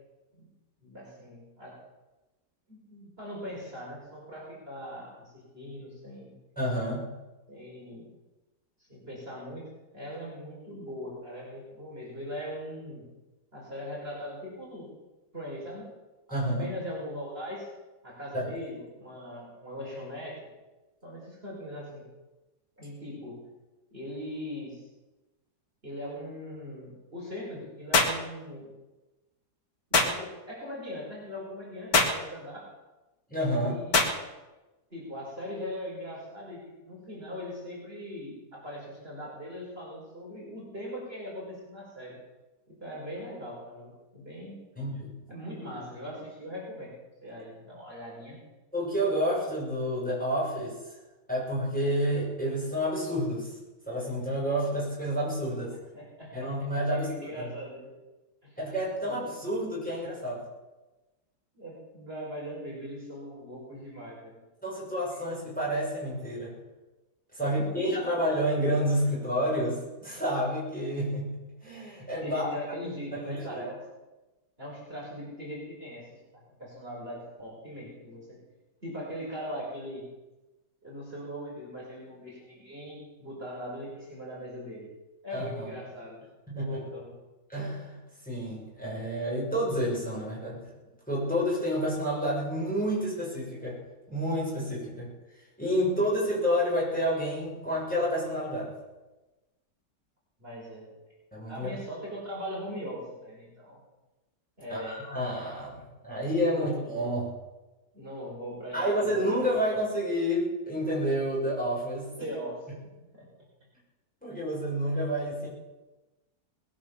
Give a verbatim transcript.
assim, para não pensar, né? Só para ficar assistindo sem, Aham. sem, sem pensar muito. Ela é muito boa, cara, é muito boa mesmo. Ele é um, a série é retratada tipo Friends, sabe? Aham. Apenas em alguns locais, a casa Tá. dele, uma, uma lanchonete, só nesses cantinhos assim. E tipo, eles, ele é um, o Seinfeld, ele é um, é comediante, né? Ele é um comediante, ele é um stand-up. Aham. E, tipo, a série já é engraçada e, tipo, no final ele sempre aparece o stand-up dele, ele falando sobre o tema que aconteceu na série. Então é bem legal, cara. É bem, Entendi. é muito massa. Eu assisti, eu recomendo. Você aí, dá uma olhadinha. O que eu gosto do The Office é porque eles são absurdos, sabe assim? Então eu gosto dessas coisas absurdas. É uma comédia É muito absurda. engraçado mesmo. É porque é tão absurdo que é engraçado. É, mas mas é mesmo, eles são loucos demais, velho. São situações que parecem mentira. Só que quem já trabalhou em grandes escritórios sabe que é Tem gente daquele basicamente jeito, né, cara? É inacreditável. uns, é uns traços de. Tem gente que tem essas, cara. Personalidade forte mesmo. Que você... Tipo aquele cara lá, aquele. Eu não sei o nome dele, mas ele não deixa ninguém botar nada em cima da mesa dele. É muito Aham. engraçado. O loucão. Sim, é, e todos eles são, na verdade. To- Todos têm uma personalidade muito específica, muito específica. E em todo escritório vai ter alguém com aquela personalidade. Mas é. É muito A minha engraçado. sorte é que eu trabalho home office, velho. Então, é. Ah, aí é muito bom. Não vou pra Aí você gente. nunca vai conseguir entender o The Office, The Office. porque você nunca vai se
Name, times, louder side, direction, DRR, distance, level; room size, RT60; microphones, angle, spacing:
voice 1, 0.8-1.8 2.7-6.4 7.5-8.1 8.8-13.1 13.5-14.9 15.3-15.9 16.3-17.7 18.0-20.5 21.0-22.0 22.8-23.4 23.9-24.9 25.8-28.7 29.9-32.7 33.5-34.1 34.9-42.2 42.7-44.6 45.3-46.9 47.2-48.4 55.9-57.9 58.4-58.6 59.0-59.2 61.5-64.4 67.4-68.2 72.2-73.8 74.6-78.4 78.8-80.1 80.8-84.9 85.2-86.2 86.5-87.1 100.4-100.9 101.5-103.8 104.6-105.0 106.4-106.8 107.9-109.7 112.0-112.8 113.1-113.3, equal, 35° right, -5 dB, 5.2 m, -40 dB
voice 2, 6.6-7.1 16.3-16.7 18.3-18.5 33.3-33.8 44.8-45.2 48.7-50.7 51.3-53.6 53.9-55.7 56.3-57.5 58.6-60.4 64.6-66.5 67.3-71.3 71.6-72.5 73.1-73.6 85.3-85.7 86.5-86.8 87.5-88.0 88.2-90.7 91.1-93.8 94.1-95.1 95.6-98.7 101.3-101.7 104.7-107.3 108.7-112.1 114.2-115.5, equal, 5° left, -6 dB, 6.2 m, -29 dB
sound 1, 27.9-28.2 29.9-30.2 31.9-32.2 33.9-34.2, left 3 dB, 85° left, 2.5 m, -22 dB
20.0 x 9.6 x 7.1 m, 1.1 s
omnidirectional pair, 1.8 m